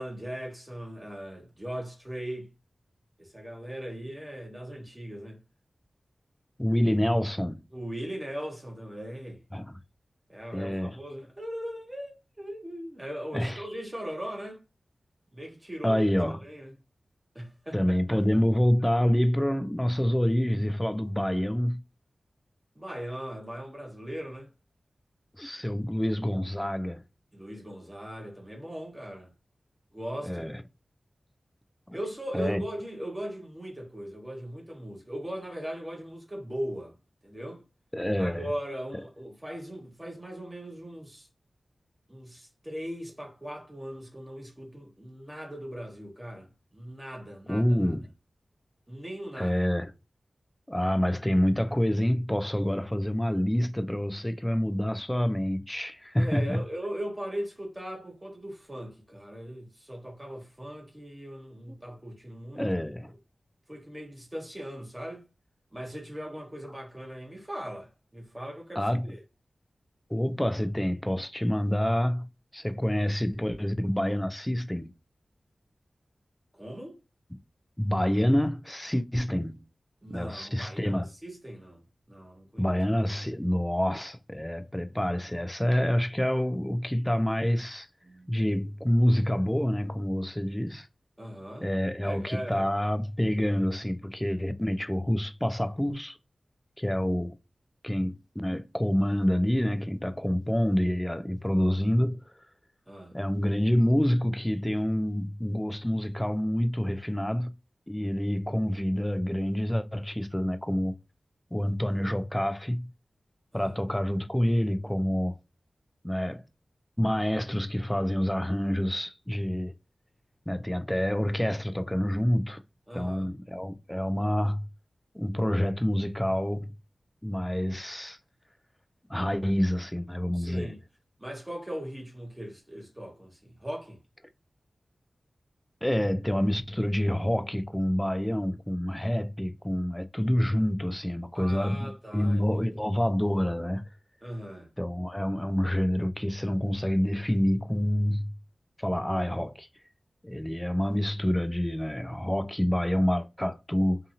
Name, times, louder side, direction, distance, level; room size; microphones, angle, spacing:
voice 1, 0.0-2.5 3.2-5.4 7.7-9.4 10.3-14.6 15.3-16.1 16.4-16.7 17.3-18.2 22.8-24.5 27.3-29.3 29.9-30.5 31.9-37.0 37.2-37.6 38.2-41.3 42.1-47.9 48.9-49.6 56.2-62.7 63.7-65.2 65.7-69.2 76.5-77.0 80.0-81.8 82.1-82.8 88.0-88.3 91.2-91.7 92.0-92.7 102.9-103.2 113.5-113.8 122.9-123.3 130.3-130.8 131.2-134.0 141.3-142.4 144.2-144.7, equal, 15° right, 0.9 m, -39 dB
voice 2, 6.6-7.6 9.5-9.8 10.5-11.0 13.3-13.6 15.8-16.4 17.7-21.8 25.4-27.0 30.2-30.6 32.3-32.6 37.9-38.5 47.5-48.1 49.4-49.9 50.7-56.6 61.7-61.8 62.5-63.1 68.8-69.1 70.1-72.3 72.5-74.9 77.8-79.6 80.1-81.1 82.6-87.9 88.3-90.9 91.6-96.2 96.8-97.4 97.8-102.2 103.1-107.5 107.9-111.0 111.5-112.9 113.5-115.4 116.0-116.4 117.0-119.7 120.5-122.6 122.9-124.7 125.1-126.7 127.2-128.2 129.1-130.8 135.8-143.9 144.8-148.4 148.8-149.7 150.2-154.0, equal, 10° left, 0.3 m, -27 dB
2.8 x 2.6 x 2.5 m
wide cardioid pair, 90°, 0 cm